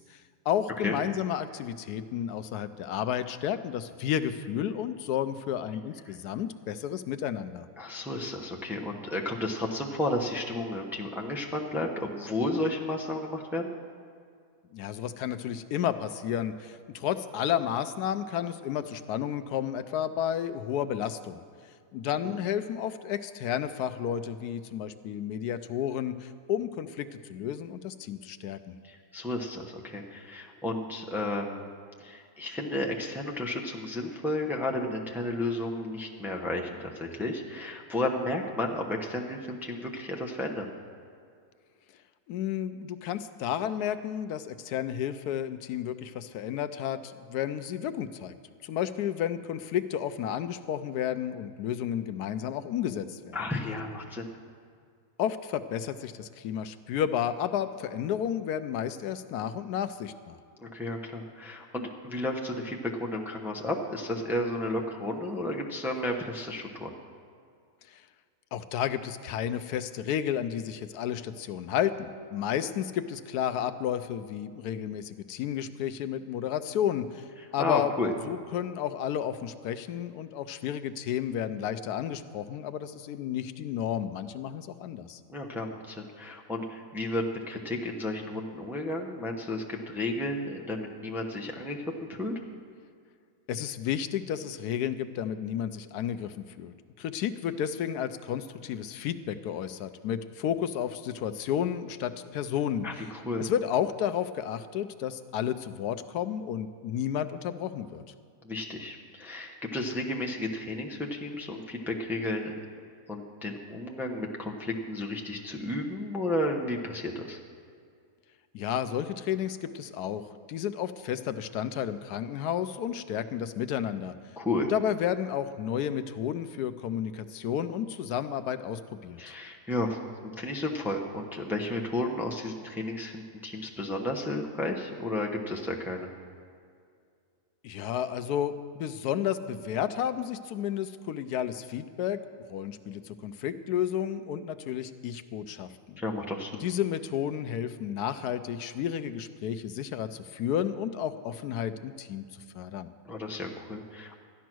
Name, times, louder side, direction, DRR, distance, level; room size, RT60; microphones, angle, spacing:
voice 1, 0.5-7.7 14.7-21.4 21.9-28.8 42.3-48.3 48.6-53.4 55.2-60.4 67.9-68.0 68.5-77.2 77.5-77.9 78.2-85.2 93.5-102.9 103.4-108.0 118.5-120.2 120.5-124.1 124.7-129.3 137.6-142.2 142.5-146.0 146.6-152.2 152.5-152.9, left 9 dB, 90° left, 12 dB, 1.1 m, -32 dB
voice 2, 7.8-13.7 22.2-22.4 28.8-31.7 32.0-40.7 53.3-54.3 60.6-66.9 77.6-78.1 85.3-92.3 102.8-103.5 108.4-112.5 113.1-117.4 124.4-124.7 129.2-136.1 146.0-146.6 153.0-154.1, left 1 dB, ahead, 0 dB, 0.8 m, -33 dB
13.0 x 10.5 x 6.1 m, 2.2 s
omnidirectional pair, 1.6 m